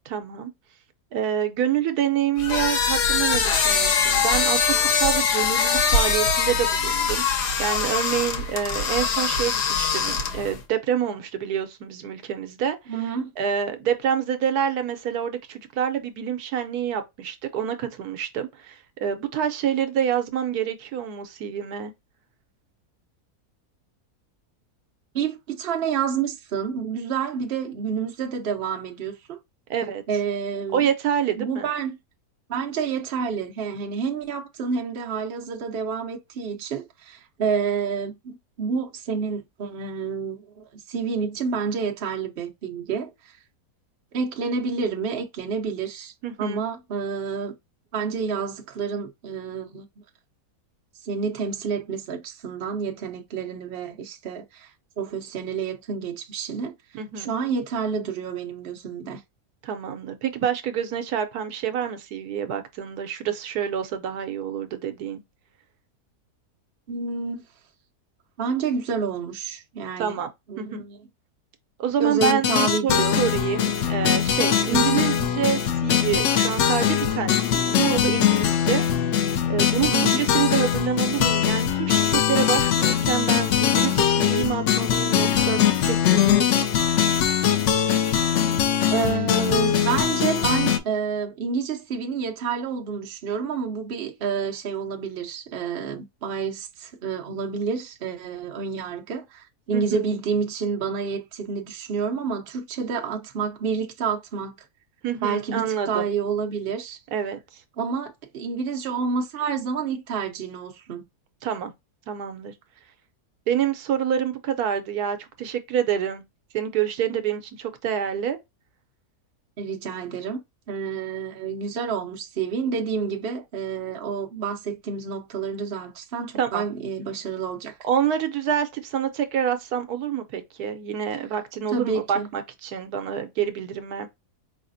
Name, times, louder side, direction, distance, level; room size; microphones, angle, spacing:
voice 1, 0.0-0.5 1.1-12.8 13.4-21.9 29.7-30.0 30.7-31.7 46.2-46.6 56.9-57.3 59.6-65.2 70.0-70.3 70.6-70.8 71.8-86.7 99.7-99.8 105.0-106.1 107.1-107.6 111.4-111.7 112.1-112.5 113.5-116.2 116.5-118.4 126.3-126.6 127.8-134.1, right 9 dB, 75° right, 1.1 m, -27 dB
sound 1, 2.4-10.6, left 5 dB, 85° left, 1.4 m, -22 dB
voice 2, 12.9-13.3 25.1-29.4 30.1-30.8 31.4-32.0 32.5-43.1 44.1-46.1 46.4-47.5 47.9-49.9 51.0-54.7 55.0-56.7 57.2-59.2 66.9-67.4 68.4-70.2 70.5-71.0 72.0-73.2 74.7-75.0 79.9-80.2 88.9-104.5 105.2-107.0 107.8-111.0 119.6-120.4 120.7-127.7 131.7-132.3, right 6 dB, 50° right, 0.8 m, -29 dB
sound 2, 72.2-90.8, left 9 dB, 65° left, 0.7 m, -21 dB
4.8 x 3.2 x 2.5 m
omnidirectional pair, 1.7 m